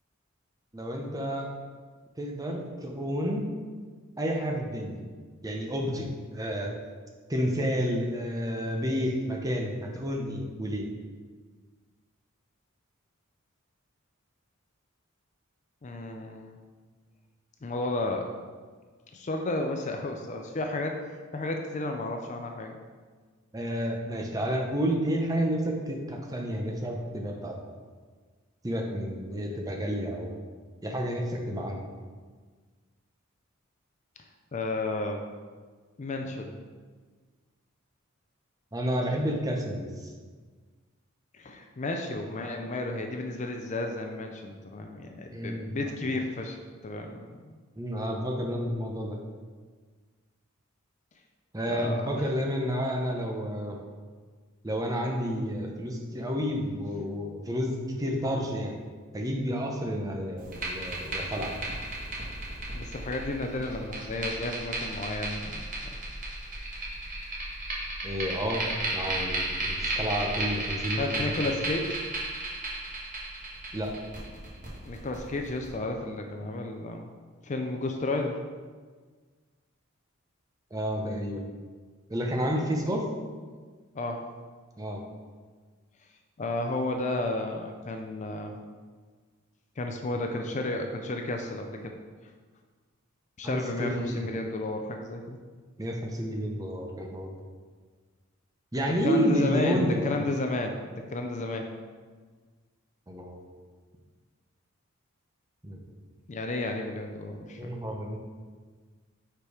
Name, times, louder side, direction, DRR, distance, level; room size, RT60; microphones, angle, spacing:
voice 1, 0.7-1.5 2.2-3.5 4.2-5.0 5.4-6.7 7.3-10.9 23.5-27.5 28.6-30.4 30.8-31.9 38.7-40.1 45.3-45.8 46.1-46.2 47.8-49.2 51.5-53.8 54.6-58.7 59.1-61.5 68.0-68.6 68.9-71.5 73.7-73.9 80.7-81.4 82.1-83.1 84.8-85.0 93.4-94.4 95.8-97.3 98.7-100.2 103.1-103.4 105.6-105.8 107.6-108.2, equal, 15° right, 1 dB, 0.7 m, -30 dB
voice 2, 15.8-16.6 17.6-18.3 19.1-21.0 21.3-22.8 34.5-35.2 36.0-36.5 41.3-46.6 46.8-47.6 51.7-52.2 62.7-65.7 71.0-72.0 74.8-77.1 77.4-78.4 83.9-84.3 86.4-88.6 89.8-91.9 93.4-95.4 99.0-100.8 101.1-101.7 106.3-107.7, left 2 dB, 35° left, 3 dB, 0.4 m, -32 dB
sound 1, 60.4-75.7, right 2 dB, 40° right, 1.4 m, -34 dB
5.1 x 4.4 x 4.8 m, 1.5 s
head